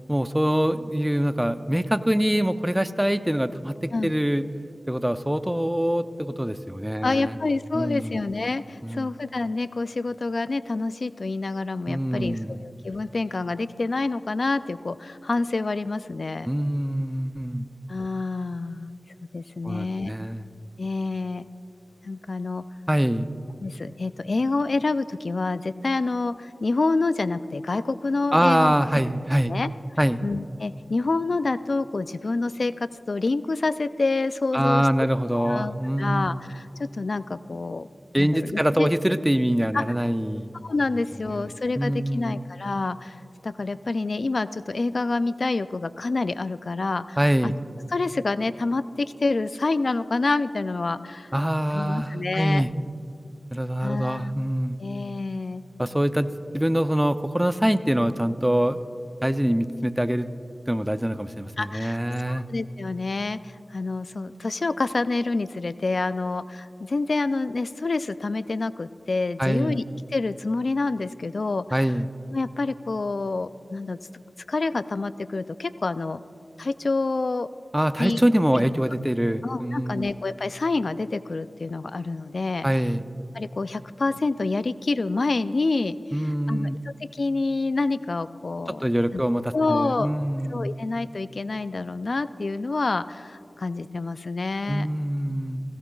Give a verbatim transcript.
もうそういうなんか明確にもうこれがしたいっていうのが溜まってきてうん。るってことは相当ってことですよあ、やっぱね。りそうですうん。よね。そう、うん。普段ね、こう仕事がね、楽しいと言いながらもうやっぱりそういうん。気分転換ができてないのかなっていうこう反省はありますね。うんうんうん。ああ、そうですそうなんですね。ね。ええ。なんかあの、はい。です。えっと映画を選ぶ時は絶対あの日本のじゃなくて外国の映画をああ、はいはい。ね。はい。うん。で、日本のだとこう自分の生活とリンクさせて想像ああ、してしなるほまうど。うから、ん。ちょっとなんかこう、なんだろう、現実から逃避するっていう意味にはあ、ならないそうなんですよ。ね。それうができないん。から、だからやっぱりね、今ちょっと映画が見たい欲がかなりあるから、あ、ちょっはい。とストレスがね、溜まってきてるサインなのかなみたいなのはありますああ、はね。い。なるほどなるほど。うああ、えん。え。ま、そういった自分のその心のサインっていうのをちゃんと大事に見つめてあげるってのも大事なのかもしれませあ、んそうね。ですよね。あの、そう、年を重ねるにつれて、あの、全然あのね、ストレス溜めてなくって、自由にはい。生きてるつもりなんですけど、はい。ま、やっぱりこう、なんだろう、つ疲れが溜まってくると結構あの、体調ああ、体に調にも影響が出てる。ううん、なんかね、こん。うやっぱりサインが出てくるっていうのがあるので、やはい。っぱりこうひゃくパーセントやりきる前に、うあの、意ん。図的に何かをちょっとこう、余力を持たせる。うそう、そう入ん。れないといけないんだろうなっていうのは感じてますうーね。ん。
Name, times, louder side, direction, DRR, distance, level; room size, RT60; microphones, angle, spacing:
voice 1, 0.1-4.5 4.9-7.4 7.7-8.2 8.8-9.1 11.9-12.6 16.4-17.7 19.6-20.4 22.9-23.3 28.3-29.5 30.0-30.2 34.5-36.4 38.1-40.5 41.3-41.5 41.8-42.4 47.2-47.5 51.3-52.7 53.5-54.8 55.8-58.8 59.2-60.3 60.7-62.4 69.4-69.8 71.7-72.1 77.7-80.1 82.6-83.0 86.1-86.8 88.8-90.7 94.7-95.6, equal, 10° right, 11 dB, 0.5 m, -24 dB
voice 2, 7.0-16.5 17.9-19.0 19.3-20.1 20.8-21.5 22.0-22.7 23.6-28.7 29.5-29.7 30.2-34.9 35.3-36.7 36.9-37.9 38.2-38.9 39.7-39.8 40.6-43.2 43.4-47.2 47.4-47.5 47.9-51.3 51.7-52.7 53.8-54.3 54.8-55.6 61.6-62.0 62.5-69.8 70.1-71.9 72.3-74.0 74.5-76.2 76.6-77.5 78.0-78.2 79.4-82.7 83.3-88.8 89.1-89.2 89.5-90.1 90.5-94.9, left 3 dB, 70° left, 14 dB, 0.3 m, -27 dB
17.0 x 16.0 x 2.4 m, 2.6 s
cardioid pair, 40°, 0 cm